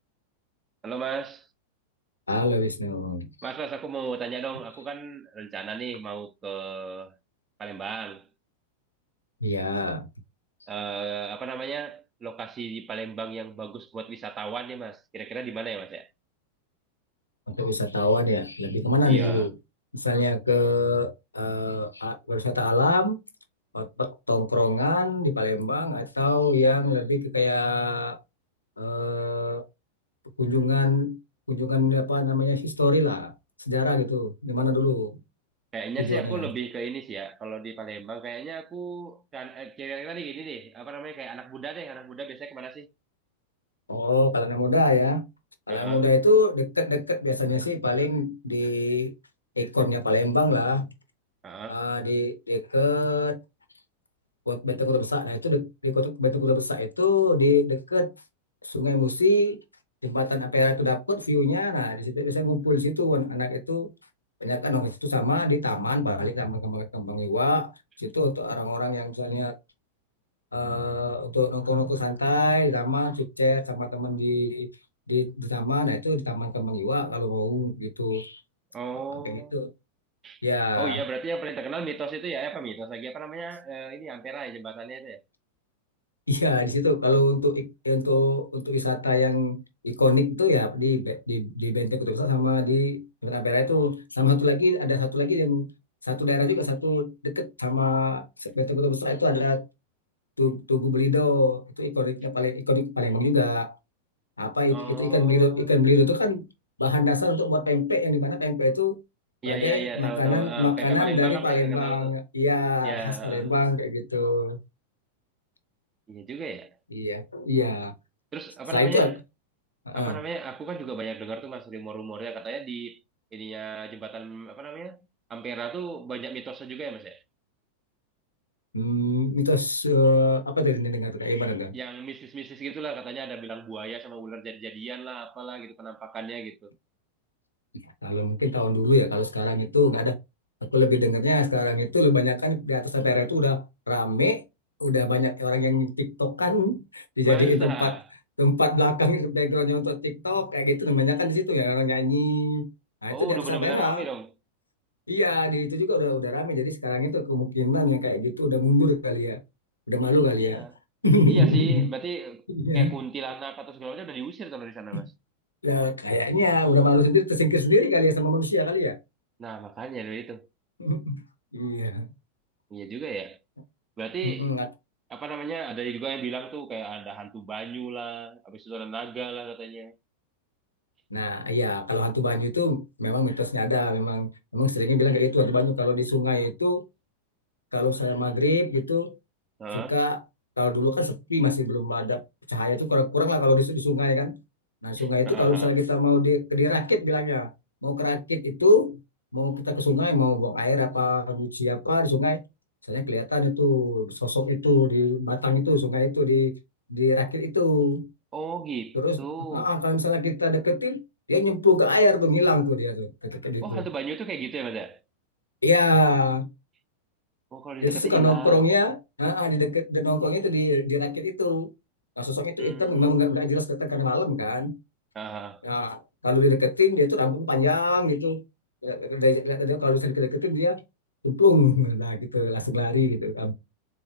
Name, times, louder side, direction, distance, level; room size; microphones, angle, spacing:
voice 1, 0.8-1.5 3.4-7.2 7.6-8.3 10.7-16.1 19.1-19.5 35.7-42.9 45.7-46.0 51.4-51.8 78.7-79.6 80.2-80.4 80.8-85.2 104.7-105.7 109.4-112.2 112.8-113.5 116.1-116.8 118.3-119.2 119.9-123.0 123.3-127.2 131.7-136.7 147.2-148.0 153.1-154.3 160.4-160.7 161.3-162.4 162.7-165.1 169.4-170.5 172.7-173.4 174.0-174.5 175.1-179.9 189.6-190.0 195.0-195.7 208.3-209.7 213.6-215.0 217.5-218.6 222.6-223.1 225.1-225.6, right 5 dB, 20° right, 0.4 m, -36 dB
voice 2, 2.3-3.3 9.4-10.1 17.5-19.5 19.9-23.2 23.7-28.2 28.8-29.6 30.4-31.2 31.5-33.3 33.7-35.2 36.0-36.5 43.9-45.3 45.7-49.1 49.6-50.9 51.7-53.4 54.5-58.1 58.6-59.6 60.0-63.9 64.4-67.7 68.0-69.5 70.5-74.7 75.1-78.4 79.2-79.7 80.4-81.0 86.3-95.7 96.0-99.7 100.4-103.7 104.4-106.4 106.8-109.0 109.5-114.6 116.9-117.9 118.7-119.1 119.9-120.2 128.7-131.8 138.0-140.2 140.7-144.4 144.8-148.0 148.4-152.7 153.0-154.0 155.1-159.4 159.9-160.6 161.0-161.9 162.5-162.9 164.9-165.0 165.6-169.0 170.8-171.2 171.5-172.1 174.2-174.7 181.1-186.8 187.7-189.2 189.7-190.2 190.6-192.2 192.5-194.4 194.8-197.5 197.8-199.0 199.3-202.4 202.9-206.6 206.9-208.1 208.9-209.2 209.5-211.0 211.3-213.8 215.6-216.5 217.8-221.7 222.2-224.8 225.6-228.4 228.8-230.8 231.2-233.5, left 2 dB, 80° left, 0.6 m, -24 dB
3.9 x 3.1 x 3.0 m
figure-of-eight pair, 90°, 0 cm